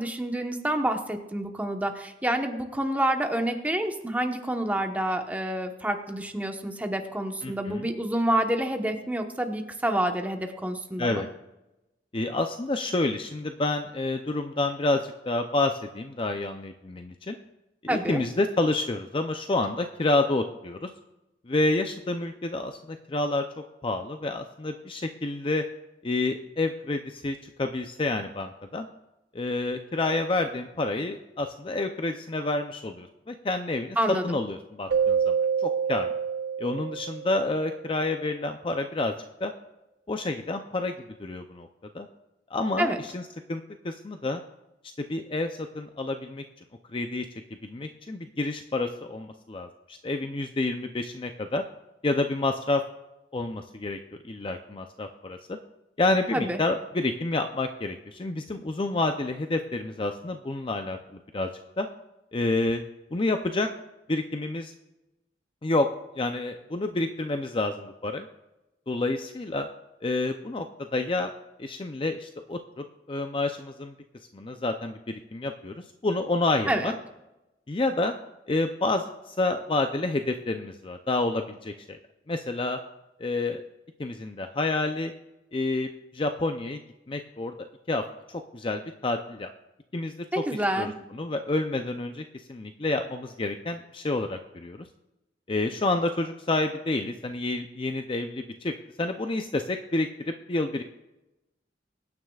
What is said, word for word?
düşündüğünüzden bahsettin bu konuda. Yani, bu konularda örnek verir misin? Hangi konularda, eee, farklı düşünüyorsunuz hedef Hı konusunda? Bu hı. bir uzun vadeli hedef mi yoksa bir kısa vadeli hedef konusunda mı? Evet. İii, aslında şöyle, şimdi ben, eee, durumdan birazcık daha bahsedeyim daha iyi anlayabilmen için. İ Tabii. ikimiz de çalışıyoruz ama şu anda kirada oturuyoruz ve yaşadığım ülkede aslında kiralar çok pahalı ve aslında bir şekilde, iii, ev kredisi çıkabilse, yani, bankadan, eee, kiraya verdiğin parayı aslında ev kredisine vermiş oluyorsun ve kendi evini satın Anladım. alıyorsun baktığın zaman. Çok kârlı. E, onun dışında, eee, kiraya verilen para birazcık da boşa giden para gibi duruyor bu noktada. Ama Evet. işin sıkıntı kısmı da, işte, bir ev satın alabilmek için, o krediyi çekebilmek için bir giriş parası olması lazım. İşte, evin yüzde yirmi beşine kadar ya da bir masraf olması gerekiyor, illaki masraf parası. Yani, bir Tabii. miktar birikim yapmak gerekiyor. Şimdi bizim uzun vadeli hedeflerimiz aslında bununla alakalı birazcık da. Eee, bunu yapacak birikimimiz yok. Yani, bunu biriktirmemiz lazım bu parayı. Dolayısıyla, eee, bu noktada ya eşimle, işte, oturup, ııı, maaşımızın bir kısmını zaten bir birikim yapıyoruz. Bunu ona ayırmak Evet. ya da, eee, bazı kısa vadeli hedeflerimiz var, daha olabilecek şeyler. Mesela, eee, ikimizin de hayali, eee, Japonya'ya gitmek ve orada iki hafta çok güzel bir tatil yapmak. İkimiz de Ne çok istiyoruz güzel. bunu ve ölmeden önce kesinlikle yapmamız gereken bir şey olarak görüyoruz. Eee, şu anda çocuk sahibi değiliz. Hani, ye yeni de evli bir çiftiz. Hani, bunu istesek biriktirip bir yıl birik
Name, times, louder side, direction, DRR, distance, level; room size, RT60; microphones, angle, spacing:
voice 1, 0.0-11.2 17.9-18.2 34.0-34.4 42.8-43.0 56.3-56.6 76.7-76.9 90.3-90.9, right 1 dB, 10° right, 4 dB, 1.0 m, -28 dB
voice 2, 7.4-7.9 11.0-11.3 12.1-17.4 17.8-20.9 21.5-23.4 23.8-25.6 26.0-28.9 29.3-36.1 36.6-39.1 39.4-39.5 40.1-40.9 41.2-41.7 41.9-42.1 42.5-42.9 43.1-43.2 43.5-44.4 45.1-46.4 46.9-47.3 47.6-51.6 52.0-52.8 53.3-54.0 54.2-55.6 56.0-61.0 61.3-61.5 61.8-61.9 62.3-62.8 63.1-63.7 64.1-64.7 65.6-65.9 66.2-68.3 68.9-69.7 70.0-70.6 70.9-71.3 71.6-73.9 74.3-76.9 77.7-78.1 78.5-82.0 82.3-82.8 83.2-83.6 84.0-85.1 85.5-86.8 87.1-88.0 88.3-89.5 89.9-90.1 90.8-92.2 92.5-94.8 95.5-98.7 99.0-100.8, left 2 dB, 30° left, 6 dB, 0.5 m, -29 dB
Keyboard (musical), 34.9-37.6, right 6 dB, 75° right, 0.6 m, -27 dB
22.5 x 9.6 x 2.4 m, 0.97 s
head